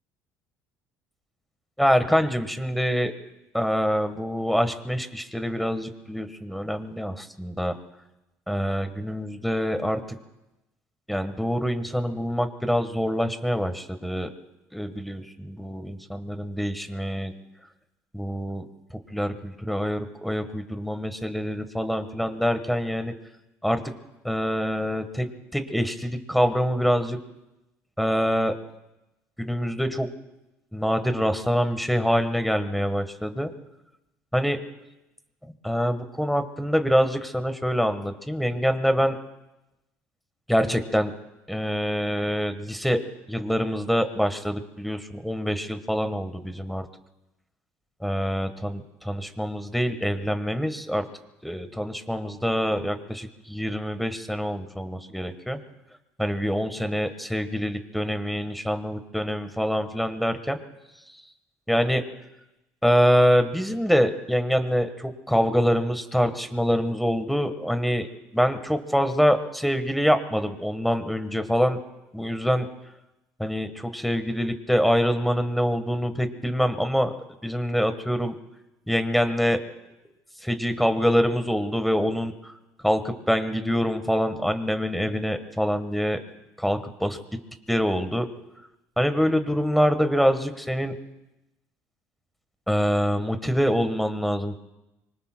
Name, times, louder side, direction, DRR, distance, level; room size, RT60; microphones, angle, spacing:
voice 1, 1.8-3.1 3.5-7.7 8.5-10.0 11.1-14.3 14.7-17.3 18.1-23.1 23.6-23.9 24.2-25.3 25.5-27.2 28.0-28.5 29.4-30.1 30.7-33.5 34.3-34.6 35.6-39.2 40.5-41.1 41.5-43.0 43.3-46.9 48.0-51.1 51.4-55.6 56.2-60.6 61.1-61.2 61.7-62.0 62.8-68.1 68.3-71.8 72.1-72.7 73.4-77.2 77.4-78.3 78.9-79.6 80.4-82.5 82.8-86.2 86.6-87.2 87.7-88.3 89.0-90.9 92.7-94.6, equal, ahead, 9 dB, 1.3 m, -25 dB
25.5 x 24.5 x 2.2 m, 0.96 s
cardioid pair, 115°, 6 cm